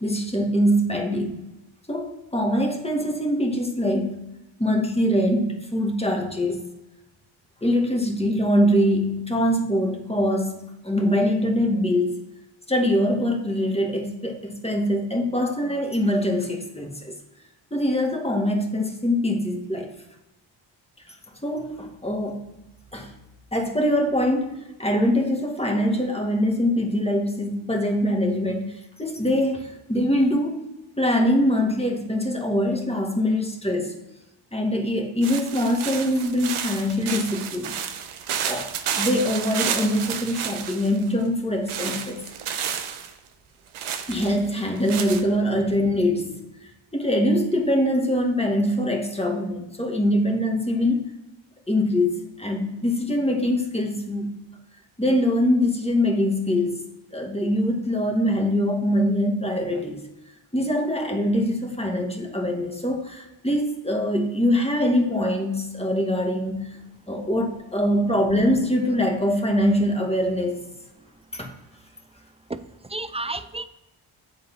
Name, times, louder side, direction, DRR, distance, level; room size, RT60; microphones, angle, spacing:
voice 1, 0.0-1.4 1.9-4.3 4.6-6.6 7.6-12.2 12.7-17.2 17.7-19.9 21.4-22.5 22.9-23.1 23.5-30.6 31.0-34.0 34.5-37.8 38.5-42.2 44.1-46.4 46.9-51.1 51.7-54.3 55.0-56.8 57.1-60.1 60.5-66.8 67.1-70.6 71.3-71.5, left 1 dB, 10° left, 2 dB, 1.8 m, -23 dB
sound 1, 35.2-41.1 41.7-43.1 43.7-45.2, right 8 dB, 75° right, 0.9 m, -31 dB
voice 2, 72.5-73.7, right 2 dB, 15° right, 12 dB, 0.4 m, -32 dB
7.8 x 4.0 x 5.5 m, 0.96 s
cardioid pair, 60°, 50 cm